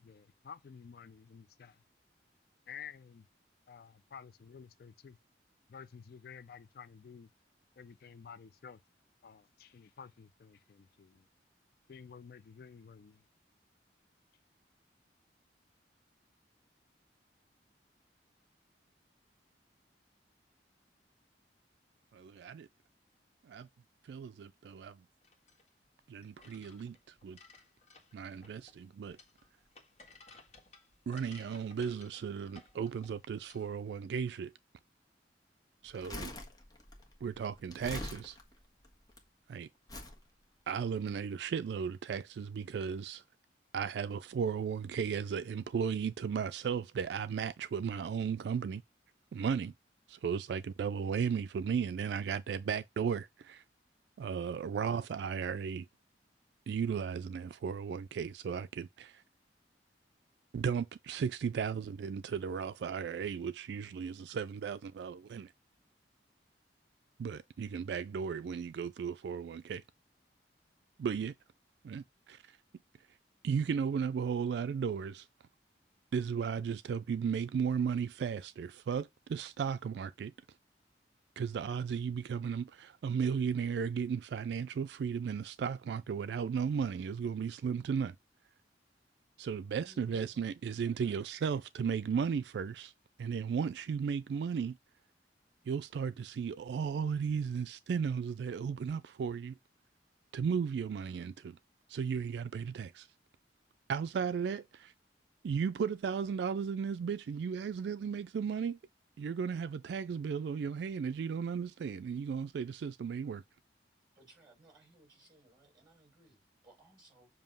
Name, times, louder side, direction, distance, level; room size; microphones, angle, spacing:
voice 1, 0.0-1.8 2.7-3.2 3.7-5.2 5.7-7.3 7.8-8.8 9.2-11.2 11.9-13.2, left 7 dB, 55° left, 0.4 m, -51 dB
voice 2, 22.1-22.7 23.4-23.7 24.0-25.0 26.1-27.4 28.1-29.2 31.1-34.5 35.8-36.3 37.2-38.4 39.5-39.7 40.7-43.2 43.7-48.8 49.3-49.7 50.1-53.6 54.2-55.9 56.7-59.2 60.5-65.5 67.2-69.8 71.0-71.3 71.8-72.6 73.4-75.3 76.1-80.3 81.4-88.2 89.4-92.9 93.2-94.8 95.7-99.5 100.3-101.6 101.9-103.1 103.9-104.9 105.4-108.8 109.2-113.4, right 6 dB, 70° right, 0.3 m, -35 dB
sound 1, 25.2-33.7, left 4 dB, 40° left, 1.6 m, -59 dB
Crumpling crinkling, 35.9-39.2 39.9-40.2 41.0-41.1, left 1 dB, 20° left, 1.4 m, -44 dB
voice 3, 89.8-91.2 114.1-117.3, right 2 dB, 20° right, 4.7 m, -63 dB
7.4 x 2.7 x 5.2 m
head